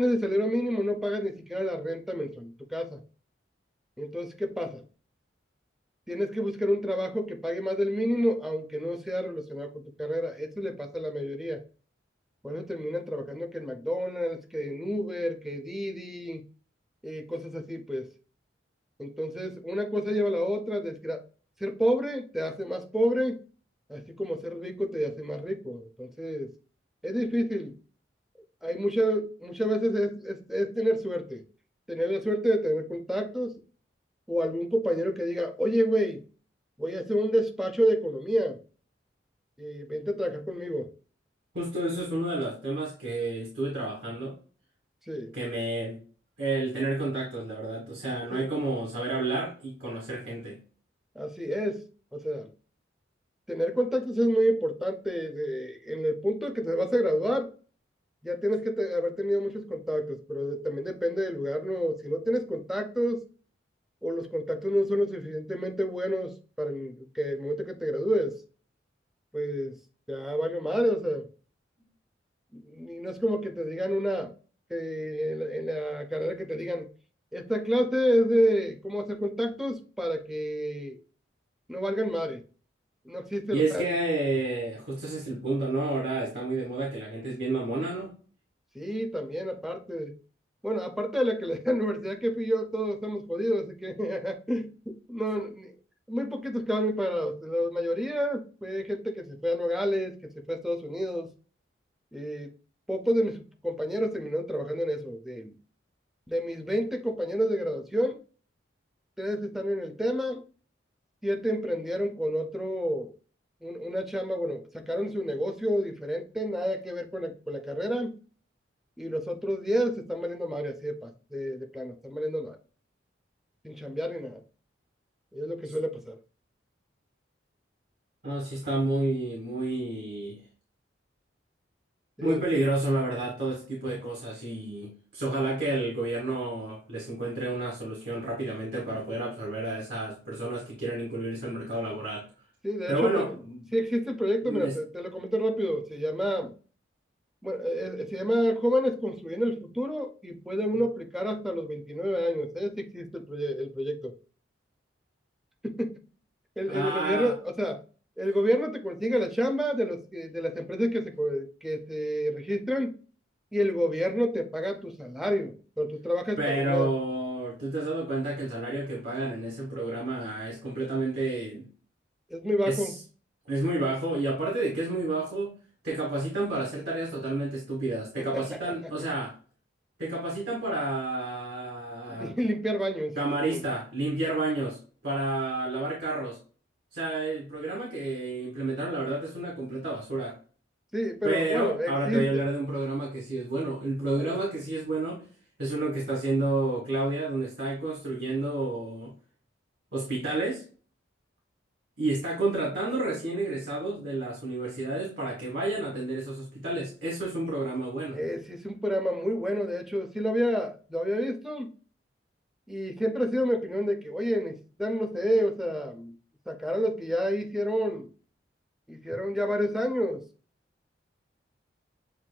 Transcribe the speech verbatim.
de salario mínimo no pagas ni siquiera la renta mensual de tu casa. Entonces, ¿qué pasa? Tienes que buscar un trabajo que pague más del mínimo, aunque no sea relacionado con tu carrera. Eso le pasa a la mayoría. Por eso terminan trabajando que en McDonald's, que en Uber, que Didi, eh, cosas así, pues. Entonces, una cosa lleva a la otra. Ser pobre te hace más pobre, así como ser rico te hace más rico. Entonces, es difícil. Hay muchas muchas veces es, es, es tener suerte. Tener la suerte de tener contactos o algún compañero que diga, oye, güey, voy a hacer un despacho de economía. Eh, vente a trabajar conmigo. Justo eso es uno de los temas que estuve trabajando. Sí. Que me... El tener contactos, la verdad. O sea, no hay como saber hablar y conocer gente. Así es. O sea, tener contactos es muy importante. De, en el punto de que te vas a graduar, ya tienes que te, haber tenido muchos contactos, pero también depende del lugar, ¿no? Si no tienes contactos, o los contactos no son lo suficientemente buenos para que el momento que te gradúes, pues ya valió madre, o sea, y no es como que te digan una, que en, la, en la carrera que te digan, esta clase es de cómo hacer contactos para que no valgan madre. No existe. Y es que eh, justo ese es el punto, ¿no? Ahora está muy de moda que la gente es bien mamona, ¿no? Sí, también, aparte. Bueno, aparte de la que la universidad que fui yo, todos estamos jodidos, así que no, muy poquitos quedaron muy parados. La mayoría fue gente que se fue a Nogales, que se fue a Estados Unidos. Eh, pocos de mis compañeros terminaron trabajando en eso. De, de mis veinte compañeros de graduación, tres están en el tema. Siete emprendieron con otro, un, una chamba, bueno, sacaron su negocio diferente, nada que ver con la, con la carrera, y los otros diez se están valiendo madre así de, de, de plano, están valiendo madre, sin chambear ni nada. Y es lo que suele pasar. No, sí está muy, muy, muy peligroso, la verdad, todo este tipo de cosas, y pues, ojalá que el gobierno les encuentre una solución rápidamente para poder absorber a esas personas que quieren incluirse en el mercado laboral. Sí, de Pero hecho, bueno, sí existe el proyecto, mira, es... te, te lo comento rápido, se llama, bueno, eh, se llama Jóvenes Construyendo el Futuro, y puede uno aplicar hasta los veintinueve años, ¿eh? Sí existe el, proye el proyecto. el, el ah. gobierno, o sea, el gobierno te consigue la chamba de, los, de las empresas que se, que se registran, y el gobierno te paga tu salario, pero tú trabajas... Pero tú te has dado cuenta que el salario que pagan en ese programa es completamente... Es muy bajo. Es, es muy bajo, y aparte de que es muy bajo, te capacitan para hacer tareas totalmente estúpidas. Te capacitan, o sea, te capacitan para... limpiar baños. Camarista, limpiar baños, para lavar carros. O sea, el programa que implementaron, la verdad, es una completa basura. Sí, pero, pero bueno, ahora te voy a hablar de un programa que sí es bueno. El programa que sí es bueno es uno que está haciendo Claudia, donde está construyendo hospitales y está contratando recién egresados de las universidades para que vayan a atender esos hospitales. Eso es un programa bueno. Eh, sí, es un programa muy bueno. De hecho, sí lo había, lo había visto, y siempre ha sido mi opinión de que, oye, necesitan, no sé, o sea, sacar a los que ya hicieron, hicieron ya varios años.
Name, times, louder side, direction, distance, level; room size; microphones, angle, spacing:
voice 1, 0.0-3.0 4.0-4.8 6.1-11.6 12.4-16.4 17.0-18.1 19.0-21.2 21.6-23.4 23.9-26.5 27.0-27.7 28.6-31.4 31.9-33.6 34.3-36.2 36.8-38.6 39.6-40.9 45.1-45.3 48.3-48.4 51.2-51.8 52.1-52.5 53.5-57.5 58.2-63.2 64.0-68.4 69.3-69.8 70.1-71.3 72.5-74.3 74.7-76.9 77.3-81.0 81.7-82.4 83.1-83.9 88.7-90.1 90.6-95.7 96.1-101.3 102.1-102.5 102.9-105.5 106.3-108.2 109.2-110.4 111.2-113.1 113.6-118.2 119.0-122.6 123.6-124.4 125.3-126.2 132.2-132.4 142.6-143.3 143.7-146.5 147.4-154.1 155.6-156.0 156.6-157.8 158.2-163.0 163.5-166.9 172.3-172.9 178.2-178.6 182.1-183.6 190.9-192.4 194.1-194.4 208.1-211.7 212.7-216.1 216.5-218.1 218.9-220.2, equal, ahead, 0.6 m, -29 dB
voice 2, 41.5-44.4 45.3-46.0 46.4-50.6 83.5-88.1 128.2-130.4 132.2-142.2 142.9-143.7 144.4-144.7 156.7-157.3 166.4-171.6 172.7-172.9 173.5-175.5 175.8-179.3 180.0-182.3 183.1-184.8 185.0-186.4 186.9-190.4 191.2-195.2 195.6-199.1 199.9-200.6 202.0-208.2, right 2 dB, 60° right, 1.5 m, -30 dB
7.5 x 2.7 x 2.2 m
head